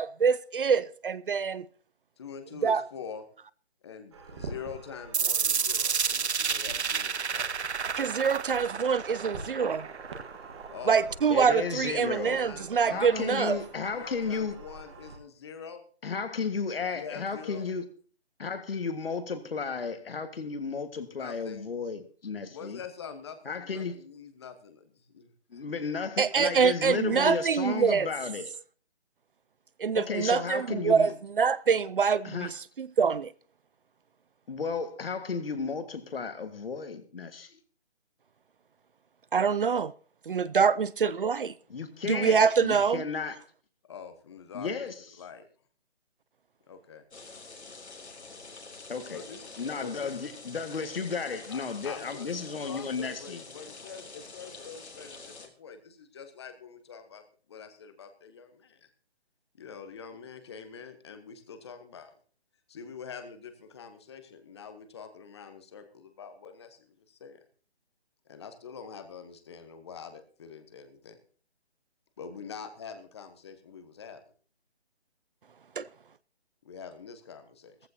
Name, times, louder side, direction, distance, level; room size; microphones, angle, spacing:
voice 1, 0.0-1.6 2.6-2.8 8.0-9.9 10.9-13.6 26.2-28.1 29.8-31.1 31.4-33.3 39.3-39.9 40.3-41.5 42.1-43.0 75.8-75.9, right 6 dB, 55° right, 0.5 m, -25 dB
voice 2, 2.2-3.2 3.8-7.6 10.7-11.0 12.0-15.8 16.8-17.7 21.1-21.7 22.3-25.3 43.8-44.9 45.2-45.4 46.7-47.0 49.1-50.2 51.5-58.9 59.5-62.2 62.7-67.4 68.3-71.2 72.2-74.2 76.6-77.8, left 6 dB, 25° left, 1.1 m, -45 dB
sound 1, 4.1-15.2, right 3 dB, 25° right, 1.5 m, -46 dB
sound 2, 5.1-11.1, right 6 dB, 85° right, 0.9 m, -31 dB
voice 3, 11.3-12.4 12.9-14.6 16.0-17.8 18.4-22.8 23.5-24.0 25.5-28.5 29.9-31.1 32.2-32.5 34.5-37.6 41.7-43.4 44.5-44.9 48.9-49.2 49.6-53.4, left 5 dB, 60° left, 1.8 m, -33 dB
sound 3, 47.1-55.5, left 3 dB, 85° left, 3.2 m, -46 dB
16.5 x 15.0 x 2.8 m
hypercardioid pair, 165°, 32 cm